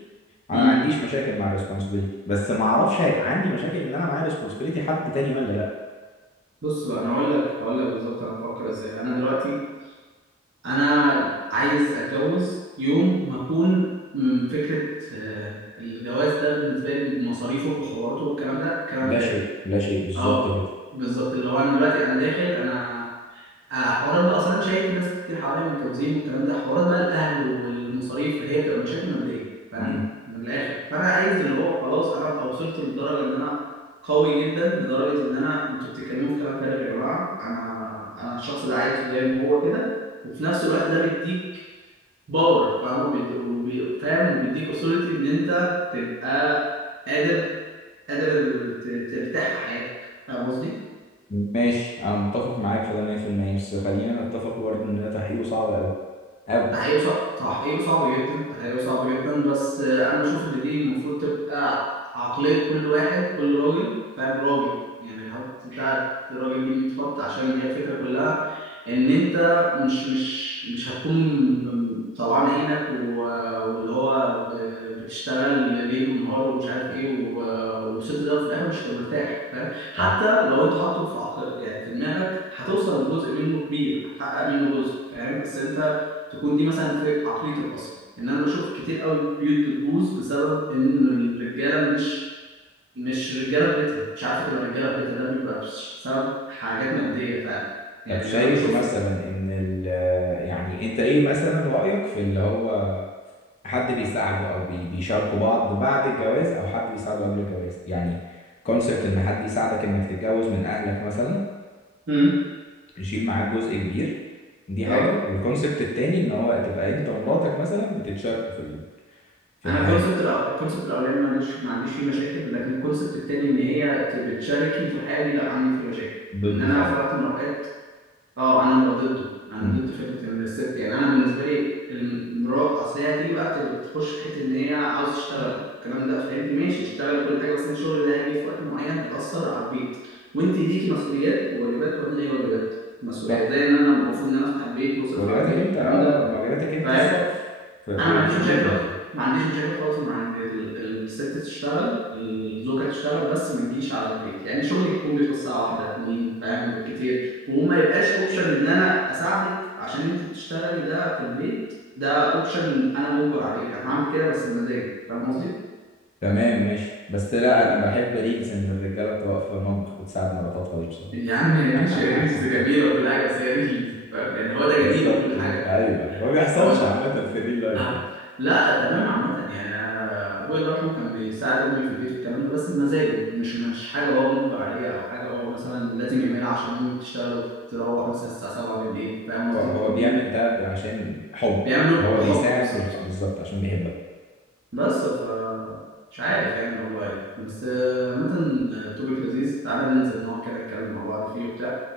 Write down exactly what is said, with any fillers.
انا ما عنديش مشاكل مع الريسبونسبيلتي، بس ما اعرفش هيبقى عندي مشاكل ان انا معايا ريسبونسبيلتي حد تاني ولا لا. بص بقى، انا هقول لك هقول لك بالظبط انا بفكر ازاي. انا دلوقتي انا عايز اتجوز يوم ما اكون م، فكره آه، الجواز ده بالنسبه لي بمصاريفه بحواراته والكلام ده الكلام لا انتهى. شيء لا شيء بالظبط اه، كده. بالظبط. اللي هو انا دلوقتي انا داخل انا آه، حوارات بقى. اصلا انا شايف ناس كتير حواليا متجوزين والكلام ده، حوارات بقى الاهل والمصاريف هي بتبقى مشاكل ماديه، فاهم؟ امم. من الاخر. فانا عايز اللي هو خلاص انا ابقى وصلت لدرجه ان انا قوي جدا، لدرجه ان انا انتوا بتتكلموا في كلام فارغ يا جماعه. انا انا الشخص ده عايزه زي ما هو كده، وفي نفس الوقت ده بيديك باور، فاهم؟ وبيد- وبي- فاهم، وبيديك اثوريتي ان انت تبقى قادر قادر ت- ترتاح في حياتك، فاهم قصدي؟ ماشي، انا متفق معاك في ده مية في المية، بس خلينا نتفق برضه ان ده تحقيقه صعب قوي قوي. تحقيقه صعب، تحقيقه صعب جدا، تحقيقه صعب جدا. بس آه، انا بشوف ان دي المفروض تبقى عقلية كل واحد، كل راجل، فاهم؟ راجل يعني، حط تحت راجل دي مية خط، عشان هي الفكرة كلها ان انت مش مش مش هتكون طلعان عينك و... واللي هو ب... بتشتغل ليل ونهار ومش عارف ايه و... ووصلت ده، وفي الاخر مش هتبقى مرتاح، فاهم؟ صح. حتى لو انت حاطه في عق... يعني في دماغك هتوصل لجزء منه كبير، هتحقق منه جزء، فاهم؟ بس انت تكون دي مثلا في عقلية الأصل. إن أنا بشوف كتير قوي بيوت بتبوظ بسبب إن الرجالة مش مش رجالة في بيتها، مش عارفة تبقى رجالة في بيتها. ده بيبقى بسبب حاجات مادية فعلا. طب يعني أنا شايف بشوف. مثلا ان ال يعني انت ايه مثلا رأيك في اللي هو حد بيساعده او بي- بيشاركوا بعض بعد الجواز، او حد بيساعده قبل الجواز؟ يعني كونسبت ان حد يساعدك انك تتجوز من اهلك مثلا، امم. يشيل معاك جزء كبير، دي حاجة. اه. والكونسبت التاني ان هو تبقى انت ومراتك مثلا بتتشاركوا في ال- في انا الحاجة. الكونسبت الأ- الكونسبت الاولاني ما عنديش ما عنديش فيه مشاكل، لكن الكونسبت التاني ان هي ت- بتشاركني في الحياه دي، لا عندي فيه مشاكل. ان ضد انا في فعلا. وقت من الاوقات، اه انا م- ضده. انا مم. ضد فكره ان الست، يعني انا بالنسبه لي المراه، اصل هي هتيجي بقى ت- تخش في حته ان هي عاوز تشتغل الكلام ده، فانت ماشي اشتغلي كل حاجه، بس انت الشغل ده هيجي في وقت معين هيأثر على البيت، وانت ليكي مسؤوليات وواجبات، وانا ليا واجبات مسؤوليات، صح. زي ان انا المفروض ان انا افتح البيت واصرف على واجباتك البيت انت، والكلام ده. اه واجباتك انت فاهم؟ الصرف في, انا ما في, عنديش في مشاكل بيتك. ما عنديش مشاكل خالص مع ان ال- الست تشتغل، الزوجه تشتغل، بس ما تجيش على البيت. يعني شغلك يكون بيخلص ساعه واحده اتنين، فاهم؟ بالكتير. وما يبقاش اوبشن ان انا اساعدك عشان انت بتشتغلي ده في البيت. ده اوبشن انا مجبر عليه، انا هعمل كده بس بمزاجي، فاهم قصدي؟ تمام ماشي، بس لا انا بحب ريلز ان الرجاله بتبقى واقفه في المطبخ بتساعد مراتاتها دي بصراحه. يا عم هي ريلز، هي ريلز جميله وكل حاجه، بس هي ريلز، فاهم؟ يعني هو ده جميل وكل بالظبط كده، حاجه. ايوه ما بيحصلش هو عامه في الريل لايف أه. يعني. لا تمام عامة. يعني أنا أبويا الله يرحمه كان بيساعد أمي في البيت والكلام ده، بس بمزاجه، مش مش حاجة هو مجبر عليها، أو حاجة هو مثلا لازم يعملها عشان أمي بتشتغل وتروح مثلا الساعة سبعة بالليل، فاهم هو قصدي؟ هو دي بيعمل ده ب- عشان حب. بيعمله هو بحب بيساعد بالح... بالظبط. بالظبط عشان بيحبك. بس ف مش عارف يعني والله. بس عامة توبيك لذيذ، تعالى ننزل نقعد كده نتكلم مع بعض فيه وبتاع.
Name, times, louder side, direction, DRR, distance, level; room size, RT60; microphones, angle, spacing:
voice 1, 0.5-5.7 19.0-20.3 29.8-30.0 51.3-55.9 56.5-56.7 80.0-80.1 98.1-103.0 103.6-108.2 108.6-111.4 113.0-114.1 114.7-118.8 119.6-120.0 126.3-126.9 129.6-129.8 143.3-143.4 145.2-146.8 147.1-147.2 147.9-148.8 166.2-171.1 172.1-172.2 174.8-178.0 189.5-191.6 192.0-193.9, left 1 dB, 35° left, -2 dB, 0.4 m, -24 dB
voice 2, 6.6-9.6 10.6-13.9 14.1-14.8 15.1-19.3 20.1-20.4 20.9-23.1 23.3-23.4 23.7-29.4 29.7-30.0 30.3-33.5 34.0-39.9 40.2-41.4 42.3-46.6 47.1-47.5 48.1-49.9 50.3-50.7 56.7-66.0 66.3-85.9 86.3-87.9 88.2-92.2 93.0-97.6 98.1-98.7 112.1-112.3 114.8-115.1 119.6-126.1 126.5-127.5 128.4-142.6 143.0-146.1 146.8-147.1 148.0-148.8 149.1-161.6 162.0-165.5 171.1-175.6 176.5-176.8 177.7-177.9 178.4-187.4 187.7-190.1 191.6-192.8 194.7-195.8 196.1-201.7, right 1 dB, 60° right, -7 dB, 0.6 m, -24 dB
3.5 x 2.0 x 2.4 m, 1.3 s
head